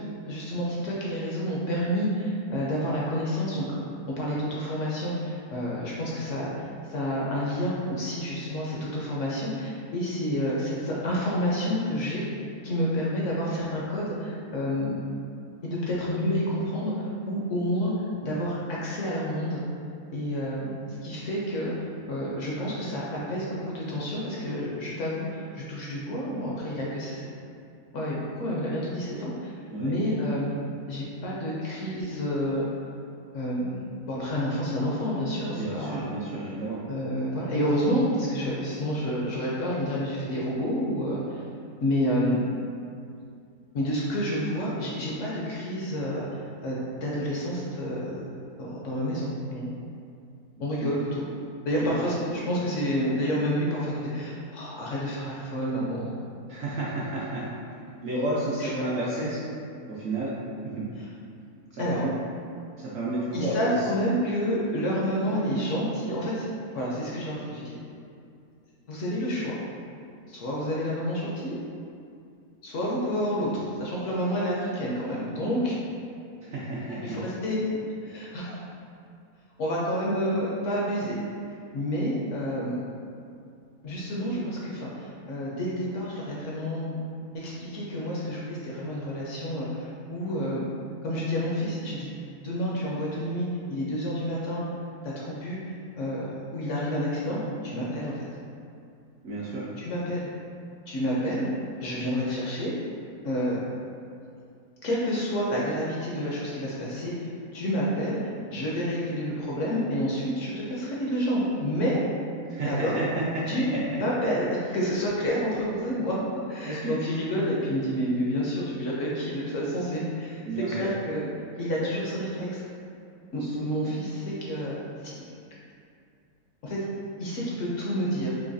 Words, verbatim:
Justement, TikTok et les réseaux m'ont permis, heu, d'avoir la connaissance donc on parlait d'auto-formation, heu, je pense que ça ça a un lien aussi justement à cette auto-formation et c'est, heu, cette information que j'ai qui me permet d'avoir certains codes, hem et de peut-être mieux les comprendre ou au moins d'avoir accès à leur monde et heu, ce qui fait que, heu, je pense que ça apaise beaucoup de tensions parce que je t'avoue, je touche du bois. Bon après il a que s ouais beaucoup, hein, il a bientôt dix-sept ans, Ouais. mais hem, j'ai pas de crise, heu, hem, bon après un enfant c'est un enfant bien sûr, c'est Bien pas sûr, bien sûr, évidemment. heu, voilà et heureusement parce que je sinon je j'aurais peur, je me dirais: «Mais j'ai fait des robots ou heu?» mais hem mais de ce que je vois, j'ai j'ai pas de crise, heu heu, d'adolescence de dans dans ma maison. Non. On rigole Mmh. plutôt. D'ailleurs parfois c'est je pense que c'est d'ailleurs même lui parfois il me dit: «Oh arrête de faire la folle maman». Les rôles se seraient inversés au final. Ça Alors permet ça permet du coup ils savent quand d'apaiser. même que leur maman est gentille. En fait, c'est voilà, c'est ce que je leur dis. Je dis: «Vous avez le choix, soit vous avez la maman gentille, soit vous pouvez avoir l'autre». Sachant que leur maman elle est africaine quand même, donc il faut rester on va quand même, heu, pas abuser. Mais hem, justement je pense que enfin, heu, dès le départ je leur ai vraiment expliqué que moi ce que je voulais c'était vraiment une relation, heu, où, heu, comme je dis à mon fils, j'ai dit: «Demain tu es en boîte de nuit, il est deux heures du matin, tu as trop bu, heu, ou il arrive un accident, tu m'appelles en fait». Bien sûr. Tu m'appelles. Tu m'appelles, je viendrai te chercher, heu, quelle que soit la gravité de la chose qui va se passer, tu m'appelles, je vais régler le problème et ensuite je te casserai les deux jambes. Mais d'abord, tu m'appelles, que ce soit clair entre vous et moi. Est-ce que Donc il rigole et puis il me dit: «Mais mais bien sûr, tu veux que j'appelle qui? De toute façon, c'est c'est bien clair sûr. que» et il a toujours ce réflexe. M mon fils sait que si en fait, il sait qu'il peut tout me dire.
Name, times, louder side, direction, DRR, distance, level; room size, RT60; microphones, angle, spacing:
voice 1, 0.3-15.0 15.6-19.6 20.1-27.2 27.9-32.7 33.3-36.1 36.9-41.4 41.8-42.4 43.7-48.2 48.6-49.7 50.6-51.2 51.6-56.1 58.6-58.7 61.0-61.1 61.8-62.0 63.3-66.5 66.7-67.8 68.9-69.6 70.3-71.6 72.6-75.8 76.9-77.5 78.0-78.7 79.6-81.2 81.7-82.8 83.8-87.0 87.3-90.7 91.0-92.1 92.4-94.6 95.0-98.3 99.8-100.3 100.9-101.5 101.8-102.7 103.2-103.6 104.8-112.0 112.6-113.0 113.5-116.1 116.5-120.4 120.7-121.3 121.6-122.6 123.3-125.1 126.6-126.8 127.2-128.3, equal, 65° left, -5 dB, 0.8 m, -29 dB
voice 2, 35.6-36.8 50.8-50.9 51.8-51.9 56.5-57.4 58.0-59.5 59.9-60.3 60.6-60.8 61.7-62.1 62.8-63.7 76.4-77.2 99.2-99.6 112.5-113.0 113.3-113.4 116.6-117.1 120.4-120.9 123.4-123.6, right 2 dB, 65° right, -7 dB, 0.7 m, -31 dB
3.9 x 2.8 x 2.5 m, 2.4 s
omnidirectional pair, 1.6 m